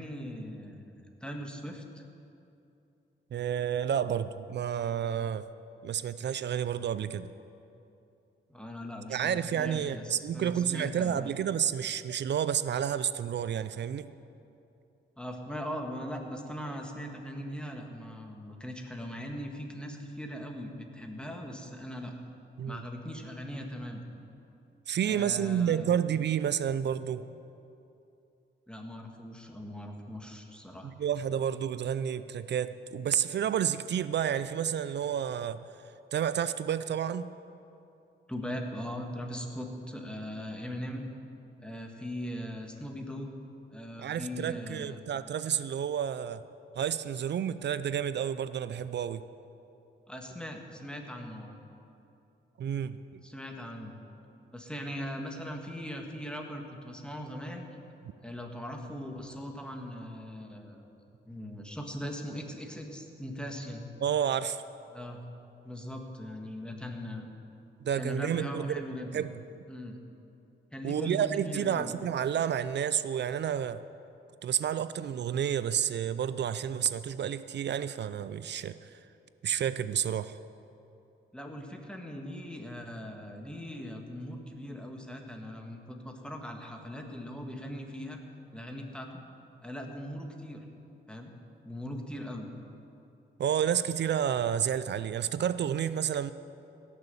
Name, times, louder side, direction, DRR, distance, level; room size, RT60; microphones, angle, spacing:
voice 1, 0.0-2.0 8.5-11.3 15.2-22.1 22.7-24.0 25.0-25.9 28.7-31.0 38.3-41.0 41.6-43.3 43.7-45.0 50.1-51.6 53.2-54.0 54.5-57.7 58.2-60.8 61.2-63.9 64.9-65.2 65.6-67.3 67.9-69.2 69.7-70.0 70.7-71.9 81.3-88.2 88.5-89.2 89.6-90.7 91.1-91.3 91.6-92.5, equal, 5° left, 2 dB, 1.7 m, -40 dB
voice 2, 3.3-5.5 5.8-7.3 9.1-14.1 22.6-22.8 24.9-27.2 30.8-35.6 36.1-37.3 44.0-46.4 46.8-49.2 52.6-53.2 64.0-64.6 67.8-68.7 69.1-69.3 70.8-73.8 74.4-79.0 79.4-80.4 93.4-96.3, right 9 dB, 60° right, 14 dB, 0.5 m, -30 dB
16.5 x 6.9 x 7.0 m, 2.7 s
cardioid pair, 75°, 20 cm